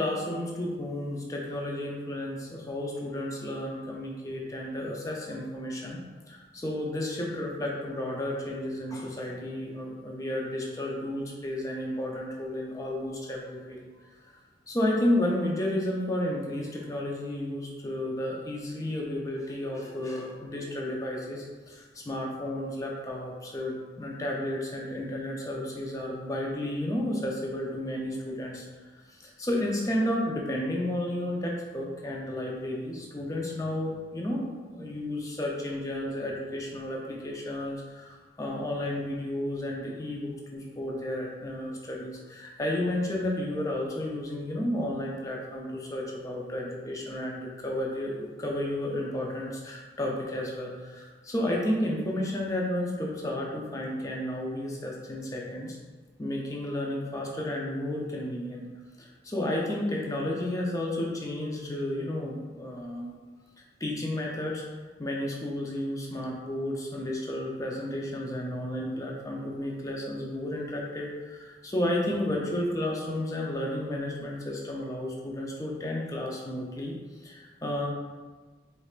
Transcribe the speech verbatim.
Classrooms to homes, technology influence how students learn, communicate, and uh, access information. So this shift reflects broader changes in society, uh, where digital tools plays an important role in almost every field. So I think one major reason for increased technology use to the easily availability of uh, digital devices, smartphones, laptops, uh, tablets, and internet services are widely, you know, accessible to many students. So instead of depending only on textbook and libraries, students now, you know, use search engines, educational applications, uh, online videos, and e-books to support their uh, studies. As you mentioned that you are also using, you know, online platform to search about education and cover the, cover your important topic as well. So I think information that once took hard to find can now be accessed in seconds, making learning faster and more convenient. So I think technology has also changed, uh, you know, uh, teaching methods. Many schools use smart boards, and digital presentations, and online platform to make lessons more interactive. So I think virtual classrooms and learning management system allow students to attend class remotely. Uh,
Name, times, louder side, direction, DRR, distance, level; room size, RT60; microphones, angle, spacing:
voice 1, 0.0-6.0 6.3-13.9 14.7-55.8 56.2-58.6 59.0-63.1 63.8-64.6 65.0-76.9 77.2-77.9, left 1 dB, 20° left, -2 dB, 0.5 m, -32 dB
4.6 x 3.2 x 2.4 m, 1.4 s
head